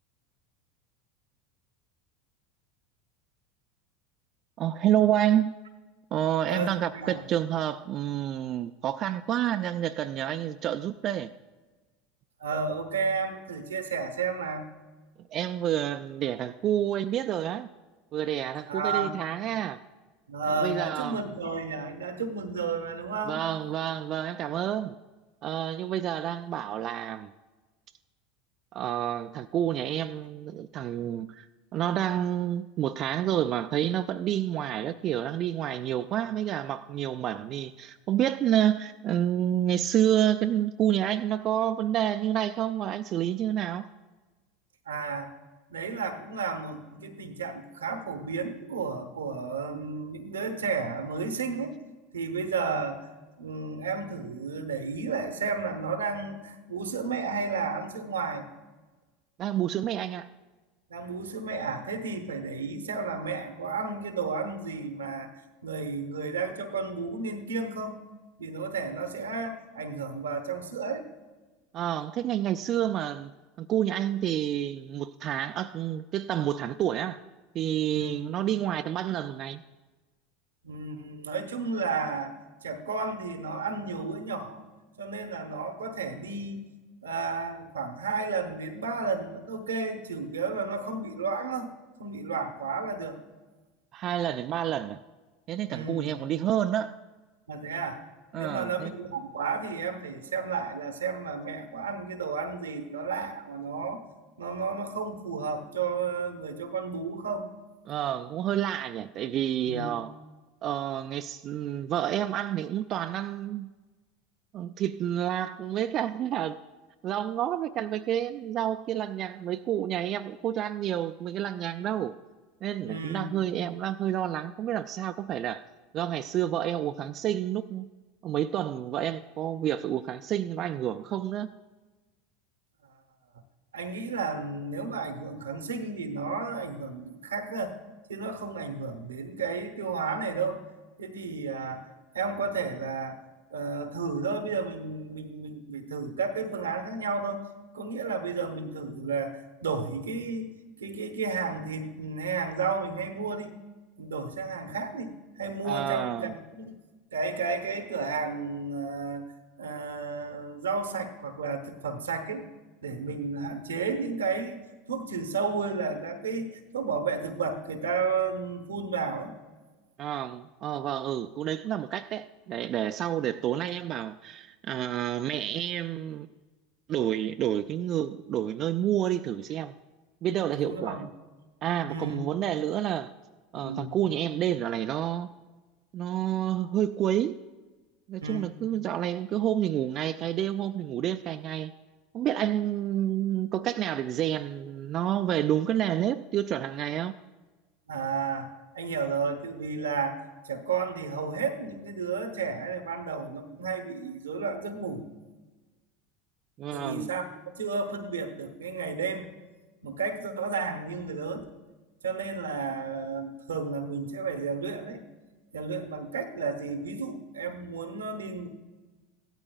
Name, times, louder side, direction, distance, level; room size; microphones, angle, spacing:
voice 1, 4.6-5.6 6.1-11.3 15.3-17.7 18.1-19.8 20.6-21.2 23.3-24.9 25.4-27.3 28.7-31.5 31.7-43.9 59.4-60.3 71.7-73.3 73.6-77.2 77.5-79.6 93.9-95.0 95.5-96.9 98.3-98.9 107.9-110.1 110.6-113.7 114.5-116.6 117.0-122.1 122.6-125.6 125.9-127.9 128.2-131.5 155.6-156.3 170.0-176.3 176.9-179.7 180.2-181.1 181.6-183.1 183.5-185.3 185.9-187.4 188.1-191.7 192.1-197.1 206.6-207.1, right 11 dB, 45° right, 0.4 m, -29 dB
voice 2, 6.5-7.2 12.4-14.6 18.7-19.2 20.3-23.4 44.9-45.3 45.7-51.8 52.1-53.1 53.4-58.4 60.9-65.3 65.6-68.0 68.4-71.1 77.9-78.1 80.6-82.3 82.6-84.6 85.0-86.7 87.0-91.7 92.0-93.2 95.7-96.1 97.5-98.0 98.3-104.0 104.4-107.5 109.6-109.9 122.8-123.4 133.7-137.8 138.1-140.6 141.0-141.8 142.1-143.2 143.5-147.4 147.7-150.5 150.8-153.6 154.0-156.8 157.1-159.3 159.6-162.4 162.8-164.6 164.9-169.3 180.5-181.1 181.8-182.2 183.5-183.9 188.2-188.5 197.9-198.5 198.7-200.2 200.4-205.0 206.7-207.3 207.6-209.3 209.8-211.5 212.0-215.0 215.5-218.5, right 5 dB, 85° right, 0.9 m, -32 dB
16.0 x 13.0 x 2.3 m
hypercardioid pair, 85°, 0 cm